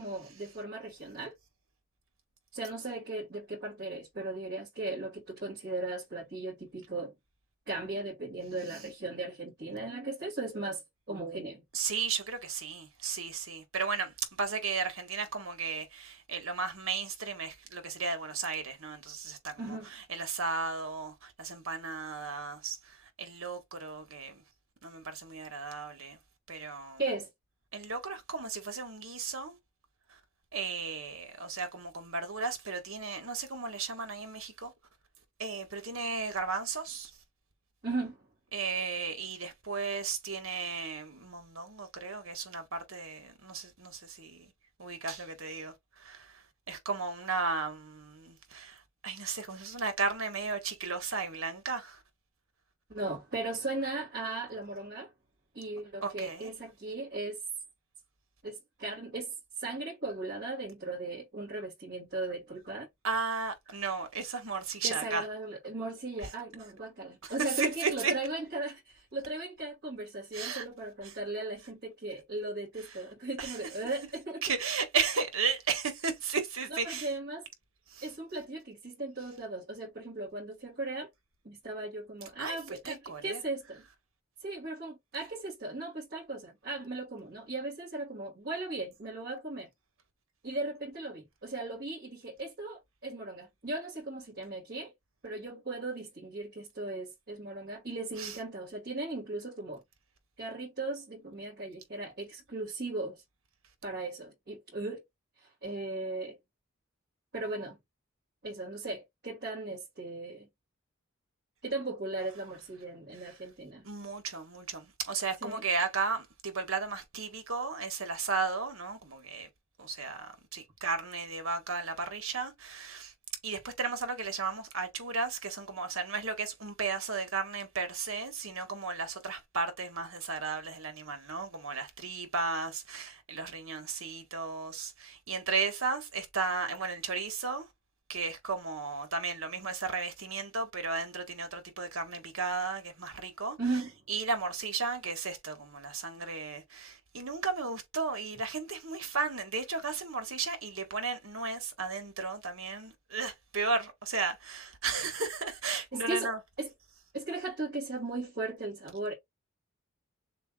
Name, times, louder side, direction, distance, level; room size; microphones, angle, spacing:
voice 1, 0.0-1.3 2.5-7.1 7.7-11.6 19.6-19.9 27.0-27.3 37.8-38.2 52.9-55.1 55.5-57.4 58.4-62.9 64.8-74.4 76.8-77.5 78.0-81.1 81.4-83.8 84.4-89.7 90.4-94.9 95.2-99.8 100.4-103.2 103.8-105.0 105.4-106.4 107.3-107.8 108.4-110.5 111.6-113.8 115.4-115.6 143.6-143.9 155.9-156.3 156.6-156.7 157.1-159.1, right 2 dB, 55° right, 2.8 m, -37 dB
voice 2, 11.7-24.4 24.8-26.2 26.5-27.0 27.7-29.6 30.1-30.2 30.5-34.7 35.4-37.2 38.5-44.5 44.8-52.0 56.0-56.5 63.0-65.2 67.2-68.1 70.3-70.6 71.0-71.2 72.9-73.0 73.4-73.6 74.4-77.1 77.9-78.1 82.4-82.6 82.8-83.4 98.2-98.4 113.1-113.4 113.8-119.5 119.8-123.1 123.4-137.7 138.1-143.6 144.1-156.4, right 4 dB, 75° right, 1.5 m, -34 dB
6.7 x 2.6 x 2.4 m
head